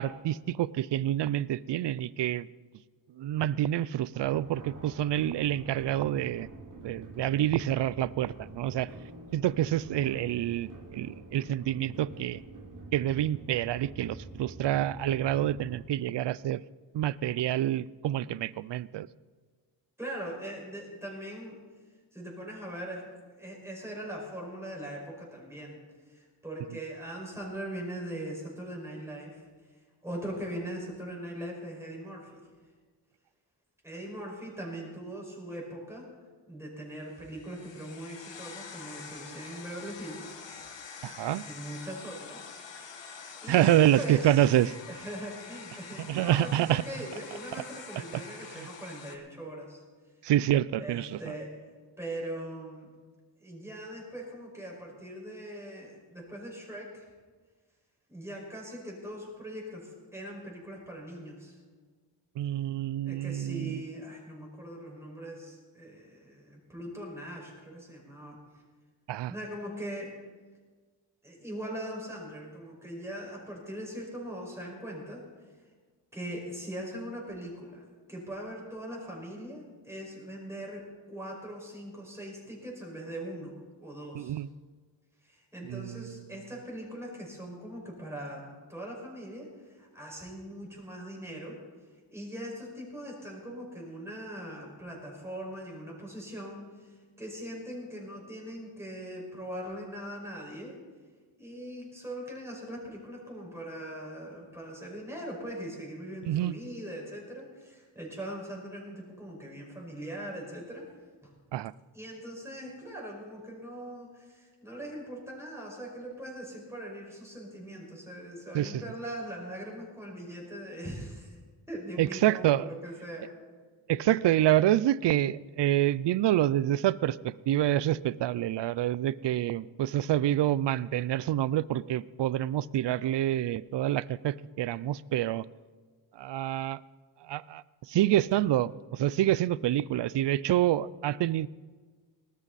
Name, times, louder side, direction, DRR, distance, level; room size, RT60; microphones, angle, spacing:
voice 1, 0.0-2.5 3.2-6.5 6.8-8.9 9.3-12.4 12.9-16.6 16.9-19.1 41.0-41.4 43.5-44.7 46.1-46.8 48.6-48.7 50.2-51.2 62.4-63.8 69.1-69.3 84.1-84.5 85.7-86.1 106.3-106.5 111.5-111.7 118.5-118.7 122.0-122.7 123.9-135.4 136.2-136.8 137.3-137.6 137.9-141.5, right 12 dB, 65° right, 20 dB, 0.5 m, -27 dB
sound 1, 4.1-15.8, right 2 dB, 40° right, 2.1 m, -47 dB
voice 2, 20.0-21.6 22.1-23.0 23.4-25.8 26.1-32.4 33.8-36.1 36.5-40.4 41.4-42.5 43.4-44.5 44.9-49.8 50.8-51.5 52.0-52.9 53.4-57.1 58.1-61.6 63.0-68.4 69.3-70.1 71.2-75.2 76.1-84.4 85.2-88.4 88.7-91.6 92.1-100.8 101.4-110.9 111.2-111.3 111.9-121.4 121.7-123.3, right 1 dB, 5° right, -3 dB, 5.4 m, -41 dB
sound 2, 37.1-49.2, left 5 dB, 65° left, 1.5 m, -46 dB
19.0 x 13.5 x 4.1 m, 1.4 s
wide cardioid pair, 95°, 47 cm